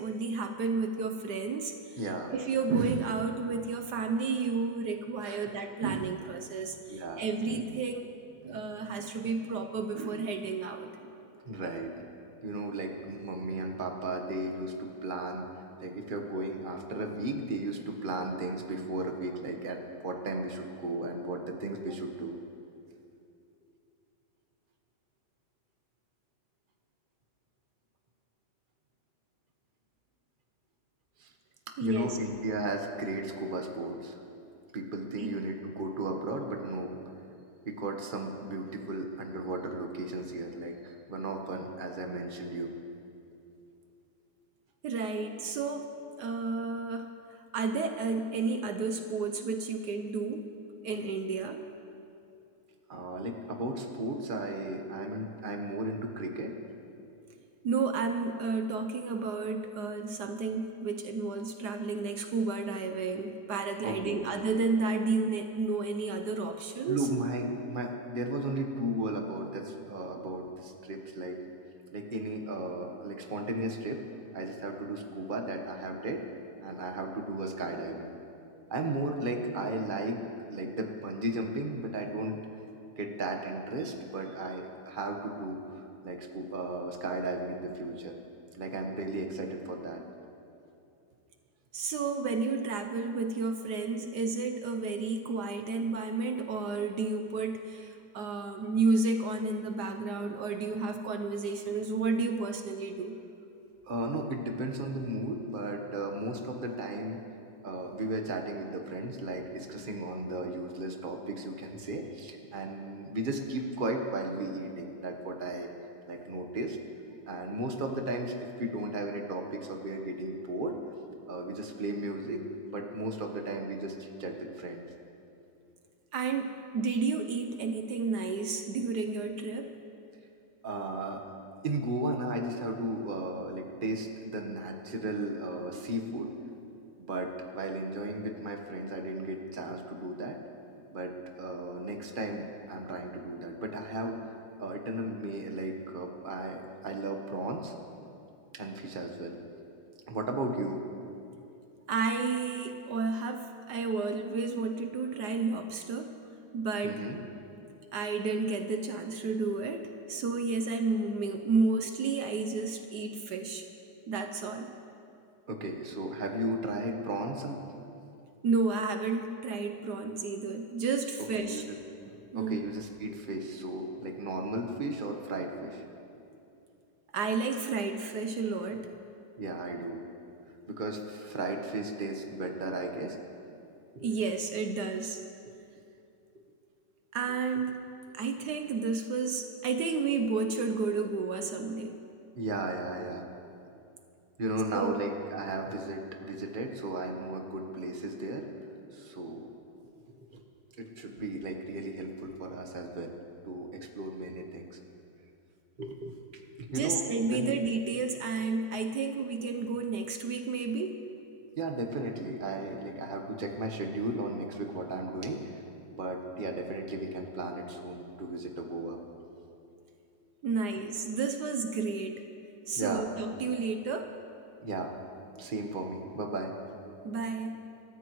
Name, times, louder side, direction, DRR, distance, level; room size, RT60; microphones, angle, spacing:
voice 1, 0.0-2.0 2.3-8.1 8.4-11.1 31.8-32.1 35.2-35.4 44.8-45.9 46.2-47.1 47.5-50.5 50.8-51.6 57.6-67.1 91.7-103.2 126.1-129.7 151.9-156.2 156.5-157.0 157.9-163.7 164.1-164.7 168.4-171.6 172.0-172.6 177.1-178.9 184.0-185.2 187.1-187.8 188.1-192.0 194.7-195.0 206.7-211.0 220.4-222.2 222.7-224.1 227.0-227.6, right 4 dB, 70° right, 6 dB, 1.3 m, -31 dB
voice 2, 2.0-2.3 5.2-5.5 6.9-7.2 11.5-11.9 12.4-15.4 15.8-22.4 31.2-31.3 31.8-34.2 34.7-36.9 37.6-42.7 52.9-56.6 63.8-64.3 66.9-71.4 71.9-74.0 74.3-76.2 76.6-78.1 78.7-80.2 80.5-82.4 83.0-88.1 88.5-90.0 103.9-107.2 107.6-115.7 116.1-116.8 117.3-120.7 121.3-124.8 130.6-131.2 131.6-136.3 137.0-140.4 140.9-144.3 144.6-147.7 148.5-149.6 150.1-150.8 156.8-157.2 165.5-167.6 171.4-171.8 172.3-175.8 179.4-180.1 180.7-183.2 183.9-184.1 192.3-193.3 194.4-198.4 198.9-199.5 200.2-200.4 200.8-203.1 203.4-204.8 205.8-206.1 206.6-207.5 211.6-215.6 215.9-219.0 222.7-223.1 224.6-224.9 225.4-226.5, right 2 dB, 35° right, 3 dB, 1.2 m, -35 dB
26.5 x 13.5 x 3.1 m, 2.7 s
omnidirectional pair, 1.9 m